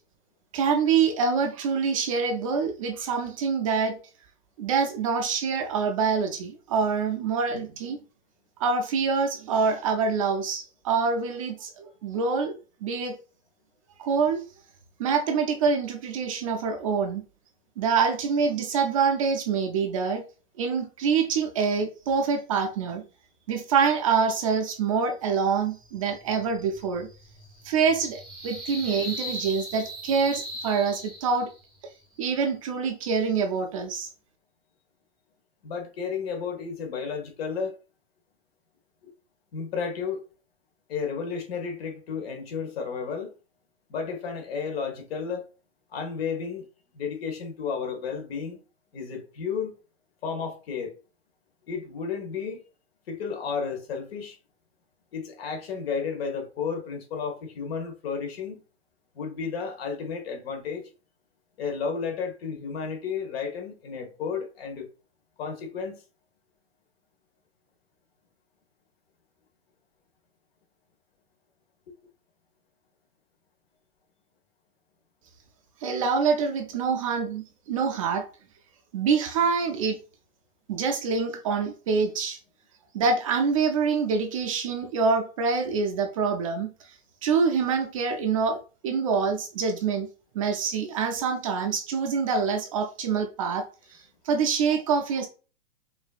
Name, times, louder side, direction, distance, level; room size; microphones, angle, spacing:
voice 1, 0.5-4.0 4.6-8.0 8.6-12.5 12.8-13.2 14.0-14.4 15.0-17.2 17.8-20.2 20.6-23.0 23.5-27.1 27.6-31.5 32.2-34.1 75.8-78.3 78.9-80.0 80.7-82.4 82.9-86.9 87.2-90.1 90.3-93.7 93.9-95.3, right 5 dB, 35° right, 0.4 m, -25 dB
sound 1, 25.7-31.7, equal, 5° left, 0.8 m, -39 dB
voice 2, 35.6-37.8 39.0-39.1 39.5-40.2 40.9-43.3 43.9-45.5 45.9-46.7 46.9-48.6 48.9-49.8 50.2-50.9 51.7-52.6 53.1-54.4 55.1-58.6 59.1-60.9 61.6-64.9 65.4-66.0 71.9-72.0, left 6 dB, 65° left, 1.3 m, -32 dB
4.8 x 2.7 x 2.4 m
hypercardioid pair, 155°, 33 cm